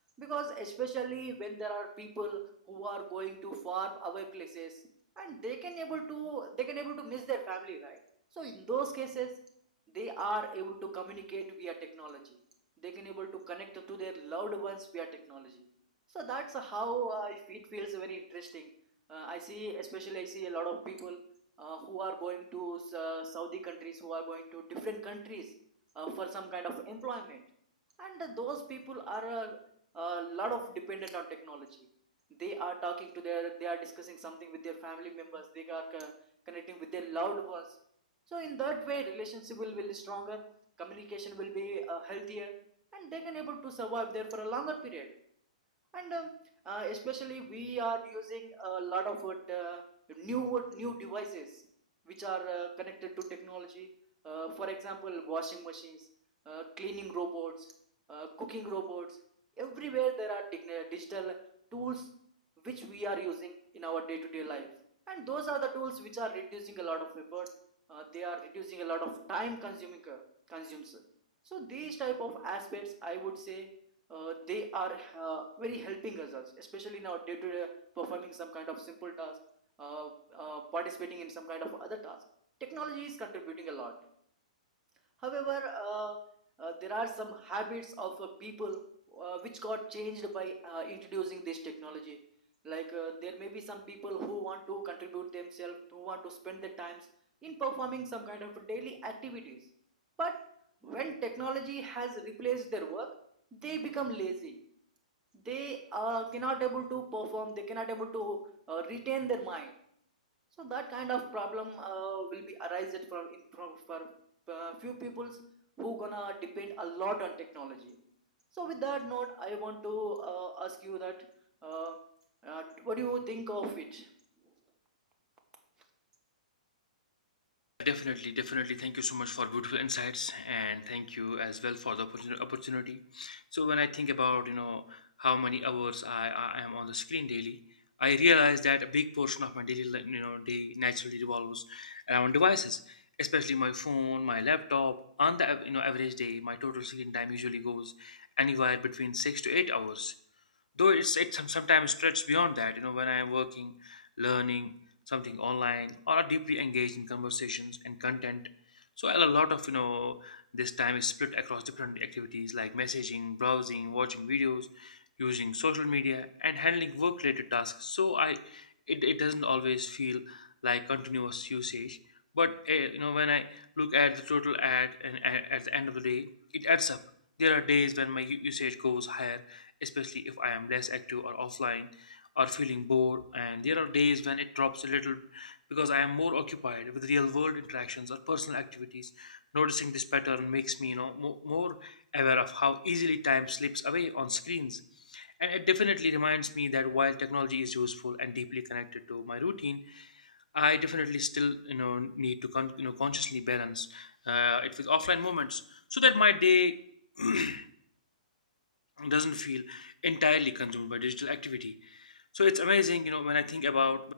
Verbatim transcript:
because especially when there are people who are going to far away places, and they can able to they can able to miss their family, right? So in those cases they are able to communicate via technology, they can able to connect to their loved ones via technology. So that's how uh, it feels very interesting. uh, I see, especially I see a lot of people uh, who are going to uh, Saudi countries, who are going to different countries uh, for some kind of employment, and those people are a, a lot of dependent on technology. They are talking to their, they are discussing something with their family members, they are co- connecting with their loved ones. So in that way relationship will be stronger, communication will be uh, healthier, and they can able to survive there for a longer period. And um, uh, especially we are using a lot of uh, new new devices which are uh, connected to technology. Uh, for example, washing machines, uh, cleaning robots, uh, cooking robots. Everywhere there are dig- digital tools which we are using in our day-to-day life, and those are the tools which are reducing a lot of effort. Uh, they are reducing a lot of time consuming uh, consumes. So these type of aspects, I would say, uh, they are uh, very helping us also, especially in our day-to-day performing some kind of simple task, uh, uh, participating in some kind of other task. Technology is contributing a lot. However, uh, uh, there are some habits of uh, people uh, which got changed by uh, introducing this technology. Like uh, there may be some people who want to contribute themselves, who want to spend their times in performing some kind of daily activities. But when technology has replaced their work, they become lazy. They uh, cannot able to perform, they cannot able to uh, retain their mind. So that kind of problem uh, will be arises from, in, from for uh, few peoples who gonna depend a lot on technology. So with that note, I want to uh, ask you that uh, uh, what do you think of it? Definitely, definitely. Thank you so much for beautiful insights, and thank you as well for the opportu- opportunity. So when I think about you know how many hours I, I am on the screen daily, I realize that a big portion of my daily li- you know day naturally revolves around devices, especially my phone, my laptop. On the av- you know average day, my total screen time usually goes anywhere between six to eight hours, though it's it some, sometimes stretches beyond that. You know when I am working, learning something online, or deeply engaged in conversations and content. So a lot of you know this time is split across different activities like messaging, browsing, watching videos, using social media, and handling work related tasks. So I it, it doesn't always feel like continuous usage, but uh, you know when I look at the total ad and a- at the end of the day, it adds up. There are days when my u- usage goes higher, especially if I am less active or offline or feeling bored, and there are days when it drops a little because I am more occupied with real world interactions or personal activities. Noticing this pattern makes me you know mo- more aware of how easily time slips away on screens, and it definitely reminds me that while technology is useful and deeply connected to my routine, I definitely still, you know, need to con- you know consciously balance uh, it with offline moments so that my day doesn't feel entirely consumed by digital activity. So it's amazing, you know, when I think about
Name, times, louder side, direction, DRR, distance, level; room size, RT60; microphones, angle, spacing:
voice 1, 0.2-2.4 2.7-4.8 5.2-8.0 8.4-9.3 9.9-12.4 12.8-15.6 16.1-18.7 19.1-21.2 21.6-25.5 25.9-27.4 28.0-29.6 29.9-30.6 30.9-31.7 32.4-36.1 36.5-37.7 38.3-40.4 40.8-42.5 42.9-45.1 45.9-46.3 46.6-49.8 50.1-51.6 52.1-53.9 54.2-56.1 56.5-57.7 58.1-59.2 59.6-61.3 61.7-62.1 62.6-64.7 65.1-67.5 67.9-70.2 70.5-71.0 71.5-73.7 74.1-77.7 78.0-79.4 79.8-82.2 82.7-83.9 85.2-86.2 86.6-88.8 89.1-92.2 92.6-97.0 97.4-99.6 100.2-100.3 100.8-103.1 103.5-104.6 105.4-108.4 108.7-109.7 110.6-114.1 114.5-115.4 115.8-118.0 118.5-121.1 121.6-122.0 122.4-124.1, right 4 dB, 15° right, 3 dB, 1.2 m, -38 dB
voice 2, 127.8-137.6 138.0-150.1 150.8-154.7 155.1-158.4 159.0-172.0 172.3-176.3 176.5-177.0 177.4-194.8 195.1-200.1 200.5-206.8 207.2-207.7 209.0-214.1, left 5 dB, 85° left, 15 dB, 0.4 m, -30 dB
6.8 x 4.7 x 4.9 m, 0.67 s
hypercardioid pair, 120°, 4 cm